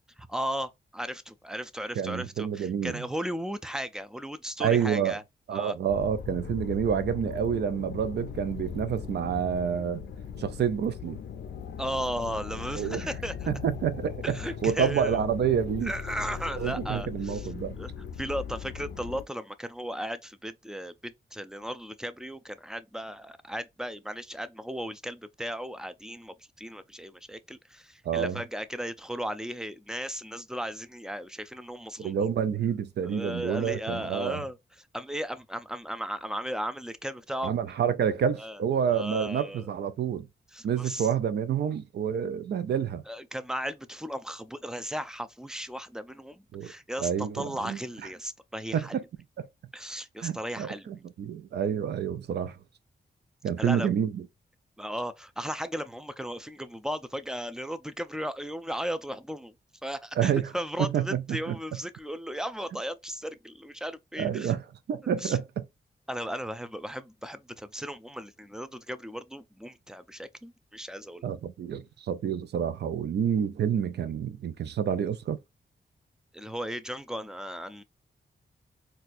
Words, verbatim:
اه عرفته عرفته عرفته كان عرفته. فيلم كان جميل. هوليوود حاجة، هوليوود ستوري ايوه اه. حاجة اه اه. اه كان فيلم جميل وعجبني قوي لما براد بيت كان بيتنافس مع شخصية بروسلي. اه لما وطبق كان- العربية بيه. برضه لا، فاكر الموقف ده. في لقطة، فاكر انت اللقطة لما كان هو قاعد في بيت بيت ليوناردو دي كابريو، كان قاعد بقى قاعد بقى معلش قاعد ما هو والكلب بتاعه قاعدين مبسوطين ما فيش اي مشاكل، الا اه فجأة كده يدخلوا عليه ناس، الناس دول عايزين ي- شايفين انهم اللي هم مظلومين. الهيبس تقريبا آه قال دول لي كان اه اه. اه ام ايه ام ام ام ام, أم عامل عامل للكلب بتاعه. عمل حركة للكلب، آه هو م- نفذ آه على طول. مسك في بس واحدة منهم وبهدلها. كان مع علبة فول، قام خب- رزعها في وش واحدة منهم. يا اسطى ايوه طلع ايوه. غل، يا اسطى ريح قلبي، يا اسطى ريح قلبي. ايوه ايوه بصراحة كان لا فيلم لا. جميل. اه احلى حاجه لما هم كانوا واقفين جنب بعض، فجاه ليوناردو دي كابريو يقوم يعيط ويحضنه، ف ايوه فبراد بيت يقوم يمسكه يقول له يا عم ما تعيطش استرجل مش عارف ايه. ايوه. انا انا بحب بحب بحب تمثيلهم هما الاثنين، ليوناردو دي كابريو برضه ممتع بشكل مش عايز اقول لك. آه، خطير خطير بصراحة. وليه فيلم كان يمكن خد عليه اوسكار. اللي هو ايه جانجو ان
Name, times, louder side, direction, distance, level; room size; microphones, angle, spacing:
voice 1, 0.2-5.2 5.5-5.8 11.8-13.5 14.2-15.2 15.8-17.5 17.8-17.9 18.2-32.3 33.0-37.5 38.4-38.6 38.9-39.7 40.5-41.1 43.1-49.0 49.7-51.0 53.6-53.9 54.8-59.5 59.8-64.6 65.0-65.4 66.1-71.3 76.3-77.8, equal, 5° right, 0.3 m, -36 dB
voice 2, 2.0-3.0 4.6-5.2 5.5-10.0 10.4-11.2 12.8-13.1 13.5-14.4 14.6-15.9 16.6-17.8 28.1-28.4 32.0-34.4 37.4-40.3 40.6-43.0 46.5-46.7 47.0-47.8 48.7-49.0 49.4-49.5 50.2-52.6 53.4-54.2 60.2-60.5 60.8-61.6 64.2-64.6 64.9-65.6 71.2-75.4, right 8 dB, 75° right, 0.4 m, -28 dB
sound 1, 5.9-19.2, left 7 dB, 85° left, 0.5 m, -39 dB
4.1 x 2.3 x 2.5 m
wide cardioid pair, 105°, 18 cm